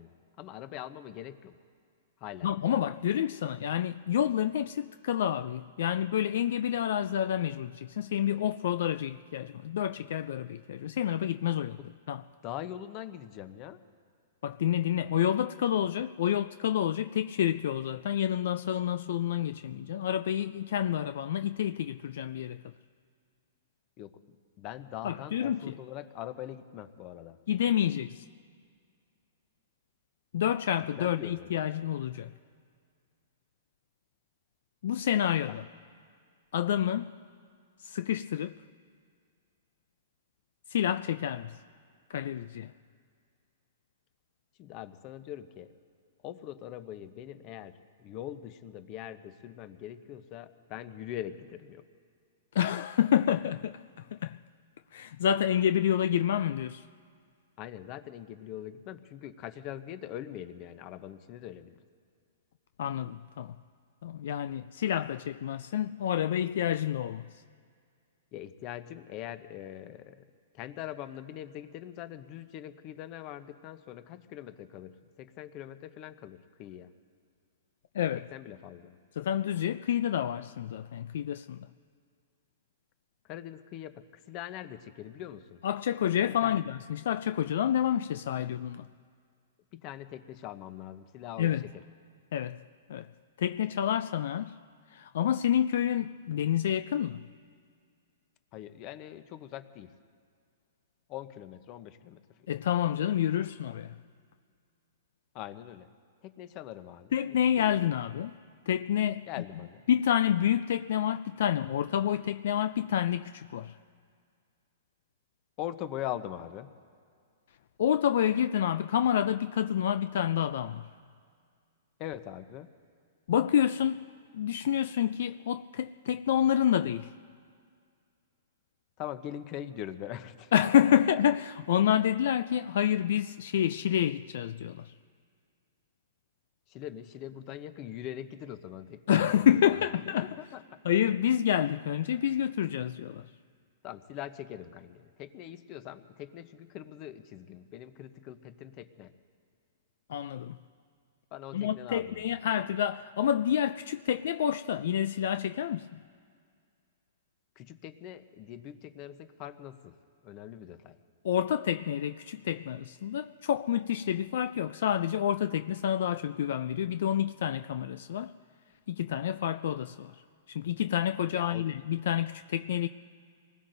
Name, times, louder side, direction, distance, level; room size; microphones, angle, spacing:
voice 1, 0.0-1.6 2.2-2.5 11.8-11.9 12.4-13.8 24.0-24.1 24.6-27.4 30.9-31.5 35.5-35.6 44.6-45.7 46.2-51.9 57.6-61.8 68.3-70.2 70.5-76.9 78.3-79.0 83.2-85.6 86.4-86.6 89.7-91.8 98.5-99.9 101.1-102.2 105.3-105.9 106.2-107.8 109.3-109.8 115.6-116.7 122.0-122.7 129.0-130.5 136.7-139.6 140.1-140.6 143.8-149.1 151.3-152.4 157.6-160.0 160.2-161.0 171.3-171.7, left 12 dB, 35° left, 0.8 m, -42 dB
voice 2, 2.4-11.8 12.1-12.2 14.4-22.6 25.0-25.7 27.5-28.2 30.3-32.3 34.8-35.6 36.5-37.2 37.8-38.6 40.7-41.5 42.1-42.7 52.5-53.8 54.1-54.4 54.9-56.8 62.8-63.6 64.0-67.2 77.9-78.2 79.2-81.6 85.6-88.9 91.4-91.6 92.3-92.6 92.9-93.1 93.4-94.5 94.9-97.3 102.5-103.9 107.1-108.4 108.7-109.3 109.9-113.7 117.8-120.9 123.3-127.1 130.5-134.9 139.1-140.3 140.8-143.2 150.1-150.6 151.5-155.9 161.2-168.3 168.9-170.1 170.5-172.9, left 10 dB, 65° left, 0.3 m, -28 dB
27.0 x 20.0 x 2.7 m
hypercardioid pair, 150°, 0 cm